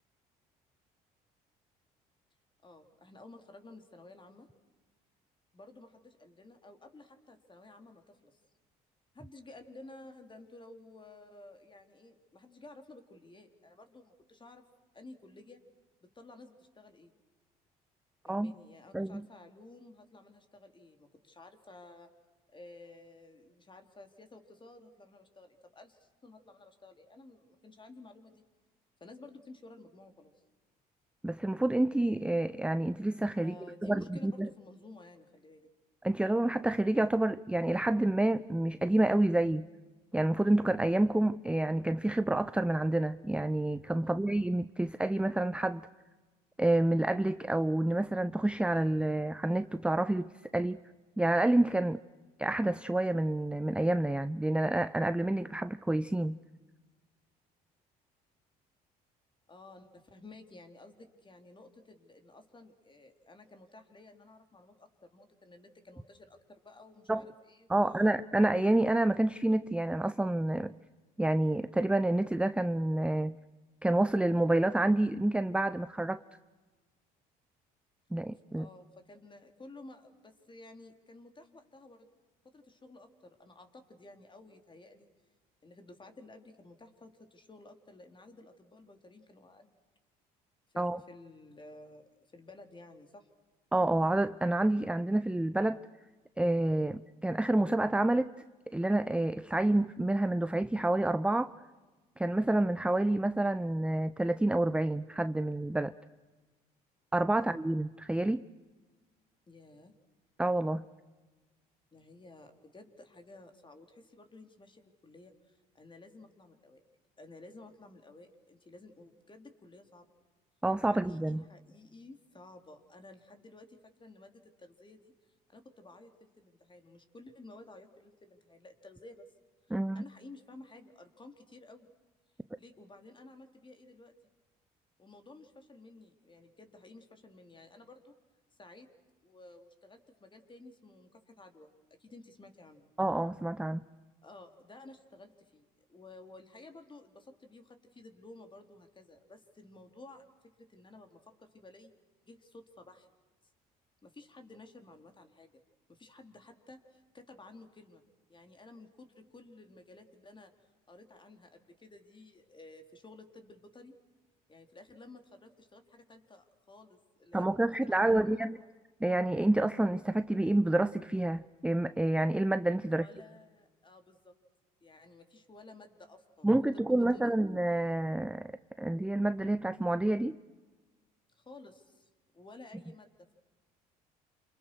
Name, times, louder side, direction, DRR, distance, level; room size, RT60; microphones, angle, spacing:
voice 1, 2.6-4.5 5.5-8.4 9.1-14.6 14.9-15.6 16.1-17.1 18.3-22.1 22.5-28.4 29.0-30.3 33.4-35.7 44.0-44.3 59.5-68.2 78.5-82.2 82.4-85.1 85.6-89.7 90.7-93.3 107.4-107.6 109.5-109.9 111.9-116.8 117.2-120.1 120.9-125.1 125.5-129.3 129.7-131.9 132.6-134.1 135.0-138.1 138.6-138.9 139.2-141.7 142.0-142.9 144.2-151.9 152.2-153.1 154.0-155.5 155.9-158.0 158.3-160.5 160.9-163.9 164.5-167.6 167.8-168.7 172.9-174.4 174.8-177.4 181.3-182.1 182.3-183.4, left 2 dB, 25° left, 6 dB, 4.1 m, -54 dB
voice 2, 18.9-19.3 31.2-33.6 33.8-34.5 36.0-39.6 40.1-45.8 46.6-50.8 51.2-52.0 52.4-56.4 67.1-67.2 67.7-70.7 71.2-73.3 73.8-76.2 78.1-78.7 90.8-91.0 93.7-95.8 96.4-98.3 98.7-101.5 102.2-105.9 107.1-108.4 110.4-110.8 120.6-121.4 129.7-130.0 143.0-143.8 167.3-168.6 169.0-173.1 176.4-178.5 178.8-180.4, right 1 dB, 5° right, 13 dB, 0.8 m, -28 dB
28.0 x 28.0 x 6.4 m, 1.2 s
hypercardioid pair, 70°, 20 cm